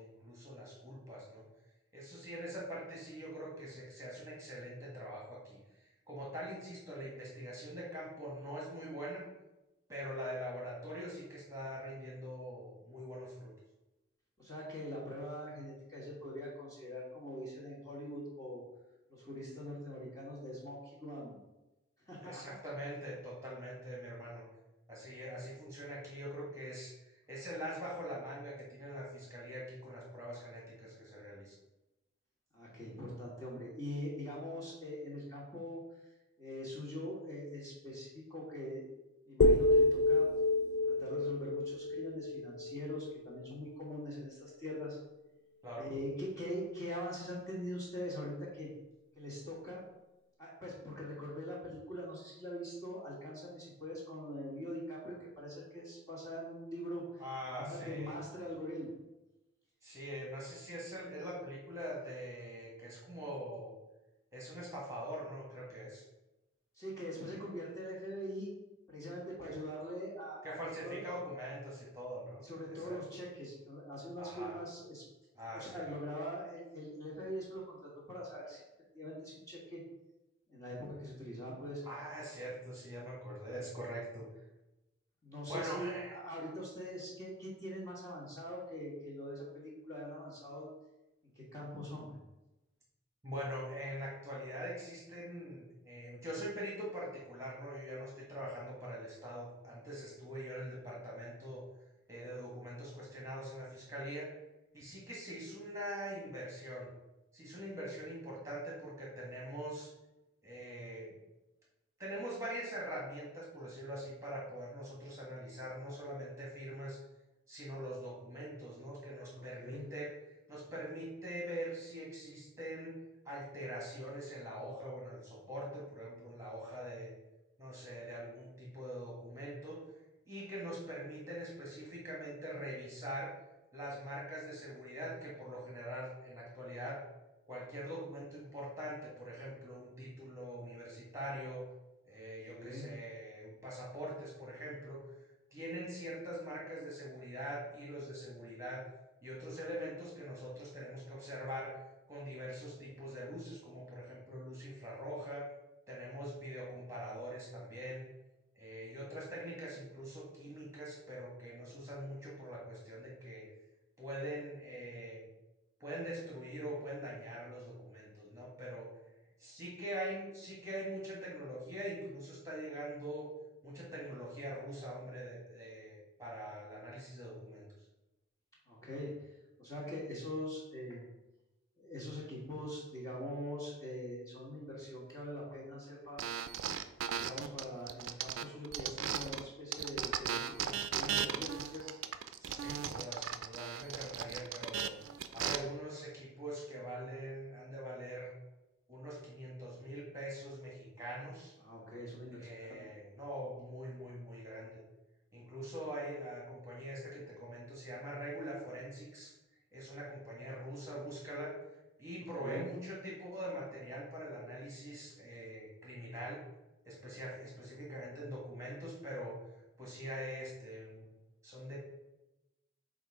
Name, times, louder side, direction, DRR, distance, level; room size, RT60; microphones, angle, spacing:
voice 1, 0.0-1.4 1.9-9.3 9.9-13.5 22.2-24.4 24.9-31.5 45.6-45.9 57.2-58.2 59.8-63.8 64.3-66.0 69.4-69.6 70.4-73.0 74.2-74.5 75.3-75.8 81.8-84.2 85.5-86.2 93.2-101.6 102.1-104.3 104.7-106.9 107.3-109.9 110.4-111.2 112.0-117.0 117.5-120.1 120.5-122.9 123.2-127.1 127.6-129.8 130.3-133.3 133.7-137.0 137.5-141.6 142.0-145.0 145.5-148.8 149.2-151.8 152.1-155.5 155.9-158.1 158.5-163.5 164.0-165.2 165.8-168.9 169.4-173.3 173.6-177.7 192.4-194.9 195.3-198.3 198.9-201.5 202.4-204.8 205.3-209.3 209.7-211.6 212.0-216.4 216.8-219.4 219.8-221.1 221.4-221.8, equal, 15° right, -5 dB, 1.4 m, -44 dB
voice 2, 14.4-18.6 19.1-21.4 22.1-22.5 32.5-35.8 36.4-38.9 39.3-40.3 40.8-45.0 45.8-48.7 49.1-49.8 50.4-57.2 57.6-58.9 66.7-68.5 68.9-70.6 70.8-71.1 72.4-75.0 75.4-78.6 78.9-79.8 80.5-81.8 85.2-90.7 91.4-92.2 119.3-119.9 142.5-142.9 178.7-179.2 179.6-181.1 181.8-186.2 187.2-191.8 201.6-202.9 212.4-212.6, equal, 15° left, -6 dB, 1.4 m, -43 dB
sound 1, 39.4-43.5, left 2 dB, 75° left, 0.4 m, -29 dB
sound 2, 186.2-189.4 189.7-195.6, right 8 dB, 90° right, 0.4 m, -37 dB
7.6 x 2.6 x 4.9 m, 0.98 s
head